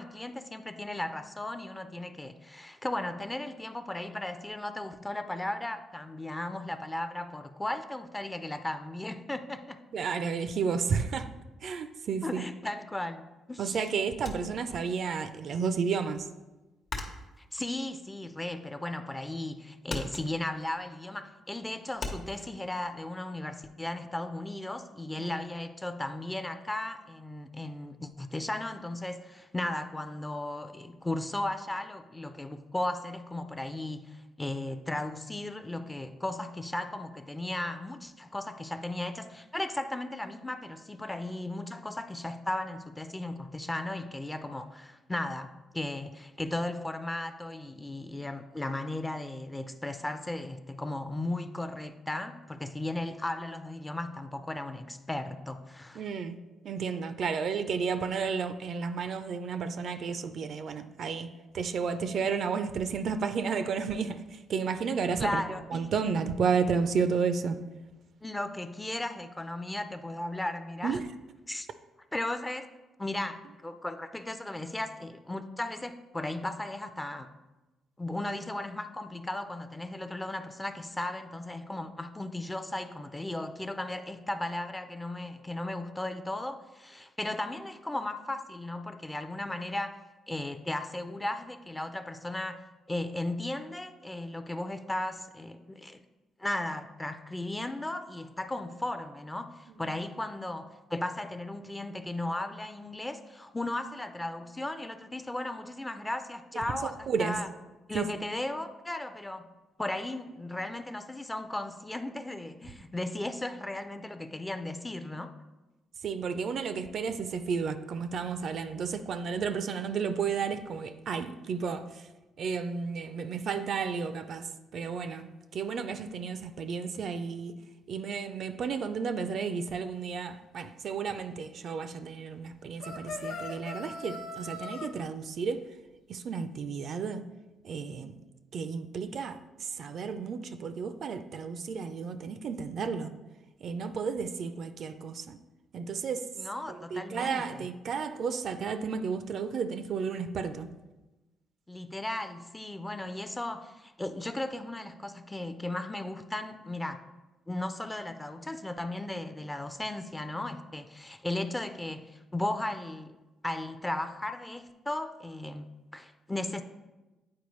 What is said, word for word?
el cliente siempre tiene la razón y uno tiene que, que, bueno, tener el tiempo por ahí para decir, no te gustó la palabra, cambiamos la palabra por cuál te gustaría que la cambie. Claro, elegí vos. Sí, sí. Tal cual. O sea que esta persona sabía los dos idiomas. Sí, sí, re, pero bueno, por ahí, eh, si bien hablaba el idioma, él de hecho su tesis era de una universidad en Estados Unidos y él la había hecho también acá en, en castellano, entonces nada, cuando eh, cursó allá lo, lo que buscó hacer es como por ahí eh, traducir lo que, cosas que ya como que tenía, muchas cosas que ya tenía hechas, no era exactamente la misma, pero sí por ahí muchas cosas que ya estaban en su tesis en castellano y quería como, nada, que, que todo el formato y, y- y la, la manera de, de expresarse esté como muy correcta, porque si bien él habla los dos idiomas, tampoco era un experto. Mm, entiendo, claro, él quería ponerlo en las manos de una persona que supiera. Y bueno, ahí te llevó, te llegaron a buenas trescientas páginas de economía, que imagino que habrás aprendido Claro, un montón, te puede haber traducido todo eso. lo que quieras de economía te puedo hablar, mira. Pero vos sabés, mira, co- con respecto a eso que me decías, eh, muchas veces por ahí pasa que es hasta, uno dice, bueno, es más complicado cuando tenés del otro lado una persona que sabe, entonces es como más puntillosa y como te digo, quiero cambiar esta palabra que no me, que no me gustó del todo, pero también es como más fácil, ¿no? Porque de alguna manera eh, te aseguras de que la otra persona eh, entiende eh, lo que vos estás, eh, eh, nada, transcribiendo y está conforme, ¿no? Por ahí cuando te pasa de tener un cliente que no habla inglés, uno hace la traducción y el otro te dice, bueno, muchísimas gracias, Estás chao, acá oscuras. está Sí, lo que te sí. debo, claro, pero por ahí realmente no sé si son conscientes de, de si eso es realmente lo que querían decir, ¿no? Sí, porque uno lo que espera es ese feedback, como estábamos hablando. Entonces, cuando la otra persona no te lo puede dar, es como que, ay, tipo, eh, me, me falta algo capaz. Pero bueno, qué bueno que hayas tenido esa experiencia y, y me, me pone contenta pensar que quizá algún día, bueno, seguramente yo vaya a tener una experiencia parecida, porque la verdad es que, o sea, tener que traducir es una actividad eh, que implica saber mucho, porque vos para traducir algo tenés que entenderlo. Eh, no podés decir cualquier cosa. Entonces, No, de cada, totalmente. de cada cosa, cada tema que vos traduzcas, te tenés que volver un experto. Literal, sí, bueno, y eso eh, yo creo que es una de las cosas que, que más me gustan, mira, no solo de la traducción, sino también de, de la docencia, ¿no? Este, el hecho de que vos al, al trabajar de esto, eh,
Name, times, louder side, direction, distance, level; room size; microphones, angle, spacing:
voice 1, 0.0-9.8 12.2-13.8 17.4-56.1 65.2-65.9 68.2-71.0 71.5-71.7 72.1-72.7 73.0-77.3 78.0-90.0 90.3-96.0 96.4-107.5 107.9-109.5 109.8-115.3 146.4-147.7 151.7-157.0 157.5-163.2 163.4-166.6, left 1 dB, 15° left, 0.4 m, -36 dB
voice 2, 9.9-11.3 11.6-12.4 13.6-16.3 25.2-25.3 56.0-56.4 56.6-61.3 61.5-65.4 65.7-67.6 70.8-71.1 99.9-100.0 106.5-107.4 107.9-108.1 116.0-122.0 122.4-124.5 124.7-125.3 125.5-127.6 127.9-135.7 136.1-137.2 137.6-138.2 138.5-143.1 143.6-145.4 145.7-146.3 146.9-150.7, right 5 dB, 60° right, 0.4 m, -32 dB
sound 1, 14.3-15.3 15.6-18.8 19.2-19.6 19.8-22.5, left 2 dB, 55° left, 1.0 m, -40 dB
sound 2, 132.8-134.9, left 3 dB, 85° left, 0.7 m, -39 dB
8.5 x 4.5 x 3.1 m
cardioid pair, 90°, 0 cm